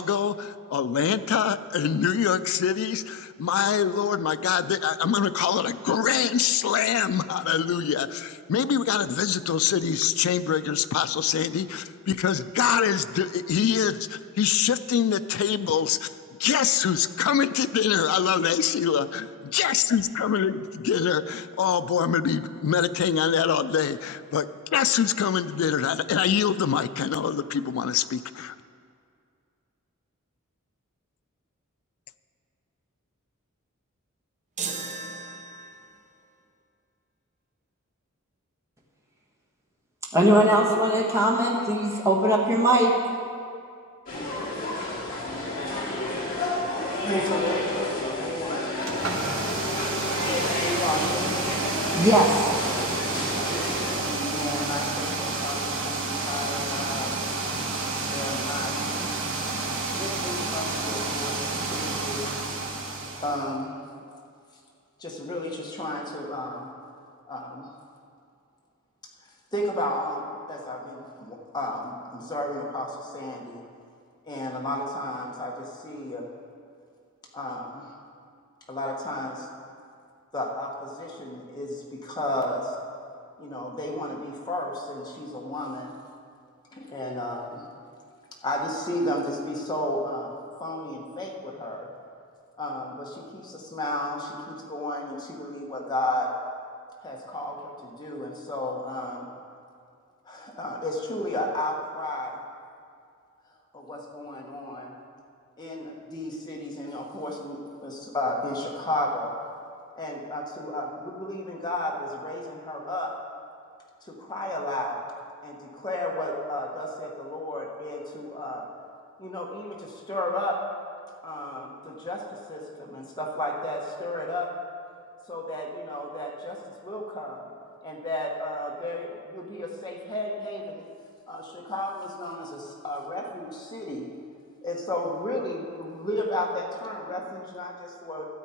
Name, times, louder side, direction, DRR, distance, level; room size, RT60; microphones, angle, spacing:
voice 1, 0.0-16.1 16.4-24.5 24.7-28.5, left 8 dB, 70° left, 14 dB, 0.3 m, -24 dB
sound 1, 34.6-36.1, right 4 dB, 35° right, 0.9 m, -35 dB
voice 2, 40.1-42.9 51.9-52.3, right 1 dB, 15° right, -2 dB, 1.3 m, -20 dB
sound 2, 44.1-53.9, left 1 dB, 40° left, 2.4 m, -30 dB
voice 3, 47.0-48.7 50.2-51.4 54.0-57.2 57.8-59.0 59.9-62.4 63.2-63.7 65.0-66.7 67.3-67.7 69.5-73.6 74.2-76.3 77.3-77.9 78.7-79.5 80.3-82.7 83.4-85.9 86.7-87.6 88.4-91.9 92.6-96.3 97.0-99.3 100.2-102.4 103.7-105.0 105.6-109.4 110.0-113.1 114.0-115.0 115.4-118.7 119.2-120.6 121.2-124.5 125.3-127.4 127.8-130.9 131.3-134.1 134.6-138.3, left 1 dB, 20° left, -1 dB, 1.2 m, -33 dB
sound 3, 48.8-63.5, right 3 dB, 65° right, 1.3 m, -30 dB
13.0 x 8.2 x 4.4 m, 2.3 s
head